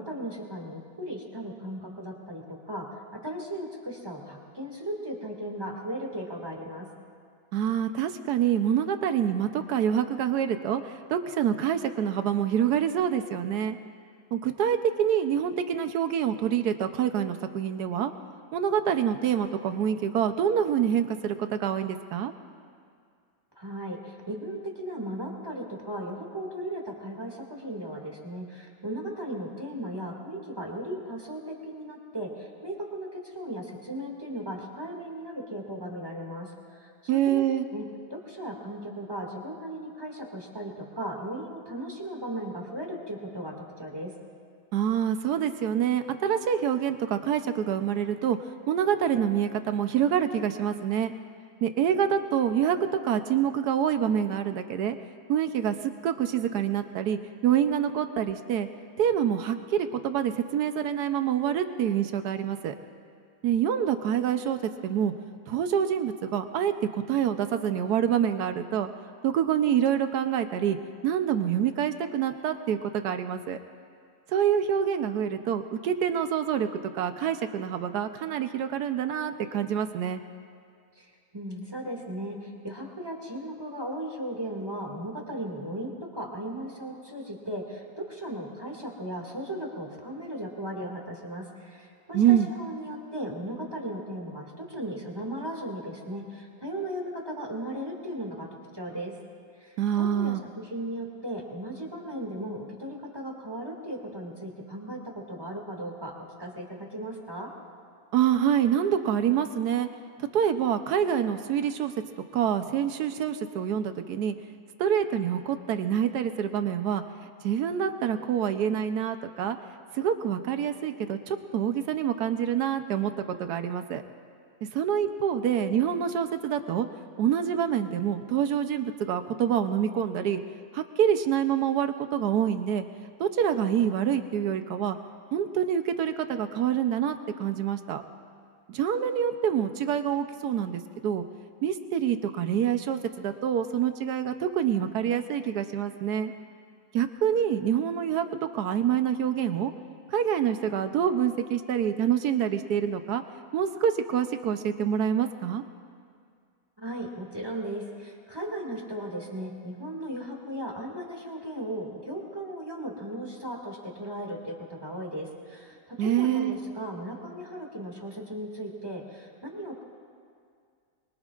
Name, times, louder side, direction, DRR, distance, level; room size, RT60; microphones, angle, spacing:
voice 1, 0.0-2.9 3.1-6.9 23.6-37.4 37.7-44.1 81.0-98.5 98.7-99.1 99.6-106.1 106.4-107.5 156.8-169.8, right 1 dB, 15° right, -1 dB, 2.1 m, -37 dB
voice 2, 7.5-13.8 14.3-18.1 18.5-22.3 37.1-37.6 44.7-48.4 48.7-51.1 51.6-52.8 53.0-55.0 55.3-58.7 59.0-62.7 63.4-65.1 65.5-68.9 69.2-70.8 71.0-73.6 74.3-80.2 92.1-92.5 99.8-100.4 108.1-109.9 110.2-111.9 112.3-114.3 114.8-117.0 117.4-119.6 119.9-124.0 124.7-126.9 127.2-130.4 130.7-132.8 133.2-135.0 135.3-138.0 138.7-141.2 141.6-146.3 146.9-149.7 150.1-153.2 153.5-155.6 166.0-166.6, right 9 dB, 90° right, 8 dB, 1.3 m, -26 dB
23.5 x 23.5 x 2.5 m, 2.2 s
omnidirectional pair, 1.7 m